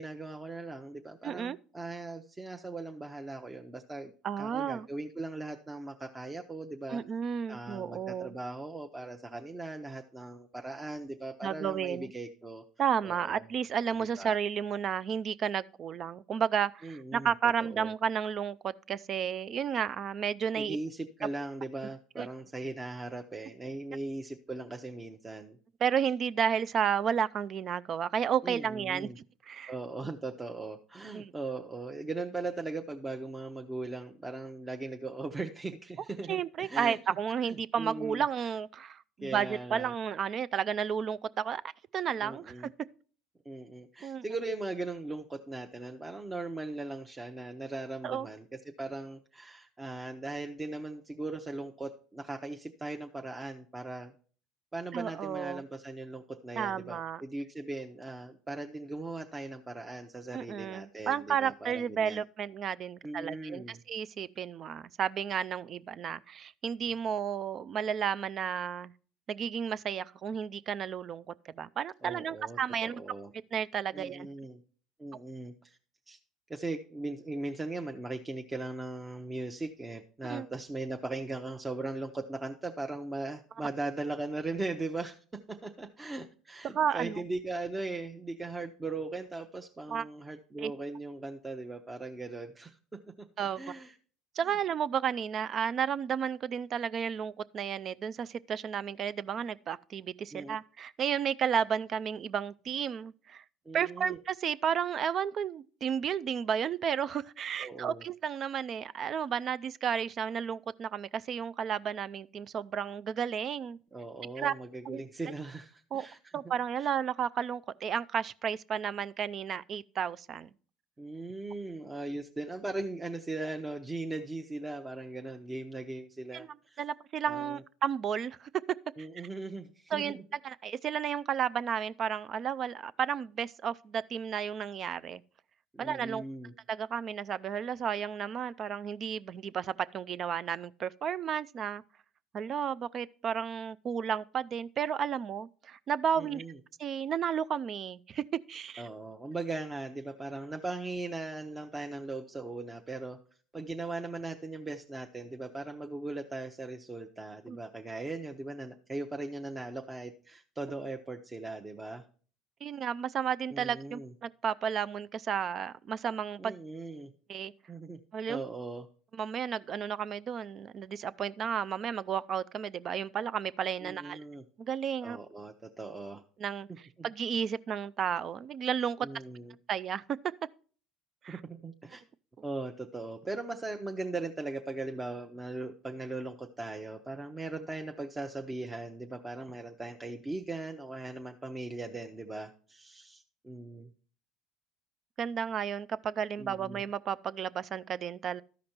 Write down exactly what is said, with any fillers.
Ginagawa ko na lang 'di ba Mm. parang, ah, sinasawalang-bahala ko 'yun basta ako Ah. gagawin ko lang lahat ng makakaya ko 'di ba, Mm, ah, oo. magtatrabaho ako para sa kanila lahat ng paraan 'di ba para lang Gagawin. maibigay ko, Tama, at oo, least alam mo 'di sa ba? sarili mo na hindi ka nagkulang. Kumbaga Mm, totoo. nakakaramdam ka ng lungkot kasi 'yun nga, ah, medyo naiisip Nag-iisip ka lang 'di ba, parang sa hinaharap, eh, nai naiisip ko lang kasi minsan. Pero hindi dahil sa wala kang ginagawa kaya okey lang 'yan. Mm, oo totoo, Hmm. oo, gano'n pala talaga 'pag bagong mga magulang parang laging nag-o-overthink. Oh, siyempre kahit ako nga hindi pa Hmm, magulang, kaya budget pa nga. lang ano, eh, talagang nalulungkot ako, "Ah, ito na lang." Mm, mm. Siguro Mm. yung mga gano'ng lungkot natin ano parang normal na lang siya na Totoo. nararamdaman kasi parang, ah, dahil din naman siguro sa lungkot nakakaisip tayo ng paraan para paano ba natin Oo. malalampasan yung lungkot na yun 'di ba? Tama. Ibig sabihin, ah, para din gumawa tayo ng paraan sa sarili Mm, parang natin 'di ba character parang ganyan. development nga din talaga 'yun Mm. kasi iisipin mo, ah, sabi nga nung iba na hindi mo malalaman na nagiging masaya ka kung hindi ka nalulungkot 'di ba? Parang talagang Oo, kasama 'yan totoo. magka-partner talaga 'yan. Mm, mm. Kasi min minsan nga ma makikinig ka lang ng music, eh, na Hmm. ta's may napakinggan kang sobrang lungkot na kanta parang ma Ah. madadala ka na rin, eh, 'di ba? Tsaka Kahit ano hindi ka ano, eh, hindi ka heartbroken tapos pang heartbroken yung kanta 'di ba parang gano'n. Tama. Tsaka alam mo ba kanina, ah, naramdaman ko din talaga yung lungkot na 'yan, eh, dun sa sitwasyon namin kanina 'di ba nga nagpa-activity Hmm. sila, ngayon may kalaban kaming ibang team. Perform Hmm. kasi parang ewan ko team building ba 'yun pero sa Oo. office lang naman, eh, alam mo ba na-discourage na nalungkot na kami kasi yung kalaban naming team sobrang gagaling. Eh, Oo, grabe magagaling sila. oo, so parang hala nakakalungkot, eh, ang cash prize pa naman kanina eight thousand. Hmm, ayos din, ah, parang ano sila ano Gina G sila parang gano'n, game na game sila. Kaya may dala pa silang Ah. tambol. Mm. So 'yun talaga, eh, sila na yung kalaban namin parang hala wala parang best of the team na yung nangyari. Wala nalungkot na Mm. talaga kami na sabi, "Hala sayang naman parang hindi ba hindi ba sapat yung ginawa naming performance na hala bakit parang kulang pa din." Pero alam mo nabawi na Mm. kasi nanalo kami. Oo, kumbaga nga 'di ba parang napanghihinaan lang tayo ng loob sa una pero 'pag ginawa naman natin yung best natin 'di ba parang magugulat tayo sa resulta 'di Hmm. ba kagaya niyo 'di ba nana kayo pa rin yung nanalo kahit todo effort sila 'di ba? Ayun nga masama din talaga yung Mm. nagpapalamon ka sa masamang pag Mm. eh, Oo. mamaya nag-ano na kami dun na-disappoint na nga mamaya mag-walkout kami 'di ba, yun pala kami pala yung nanalo. Mm. Ang galing, ah. Oo, totoo. Ng pag-iisip ng tao, biglang lungkot tas Mm. biglang saya. Oo, totoo. Pero masaya maganda rin talaga 'pag halimbawa nalu 'pag nalulungkot tayo parang meron tayong napagsasabihan 'di ba parang meron tayong kaibigan o kaya naman pamilya din 'di ba? Hmm. Ganda nga yun kapag halimbawa Mm. may mapapaglabasan ka din tal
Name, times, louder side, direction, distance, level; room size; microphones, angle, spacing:
voice 1, 0.0-7.0 7.5-12.6 13.0-13.5 14.2-14.4 16.8-17.3 17.6-17.9 20.5-25.6 28.4-29.2 29.7-37.0 37.5-38.2 39.2-39.9 42.2-42.7 43.4-54.1 54.7-62.2 63.0-63.8 72.0-73.3 73.9-74.6 75.0-75.8 76.1-76.2 76.5-93.0 93.4-93.9 94.5-94.6 100.3-100.6 103.7-104.2 107.6-108.0 113.9-116.2 116.4-116.5 116.8-116.9 121.0-126.8 127.2-127.6 129.0-130.2 135.7-136.5 146.2-146.6 148.8-153.2 153.5-162.0 163.5-164.1 166.4-167.1 167.7-168.0 168.3-168.9 173.8-174.4 175.0-176.2 177.0-177.1 179.0-179.5 181.3-182.0 182.4-193.9 196.4-196.8, right 2 dB, 20° right, 0.7 m, -39 dB
voice 2, 1.2-1.6 4.2-4.9 6.9-8.3 11.4-12.1 12.8-20.8 22.2-22.3 25.8-29.7 31.1-31.3 36.3-41.6 41.9-42.7 44.0-44.2 48.0-48.3 54.9-55.6 56.6-57.2 60.3-68.9 69.3-73.0 73.5-74.3 80.3-80.5 86.6-87.2 89.9-90.1 90.6-90.7 93.4-93.6 94.4-103.4 103.7-113.8 114.4-114.5 114.9-115.0 115.9-116.1 116.3-120.5 126.3-126.5 126.8-128.5 129.0-129.1 129.9-135.2 135.8-136.2 136.7-141.8 142.3-146.4 146.8-148.8 157.5-157.6 162.6-166.5 167.3-167.5 168.1-168.4 169.2-174.2 174.6-175.2 176.4-176.7 177.0-179.1 179.7-180.0 181.2-181.4 195.2-198.4, right 8 dB, 45° right, 0.4 m, -32 dB
12.5 x 5.1 x 4.4 m
supercardioid pair, 90°, 0 cm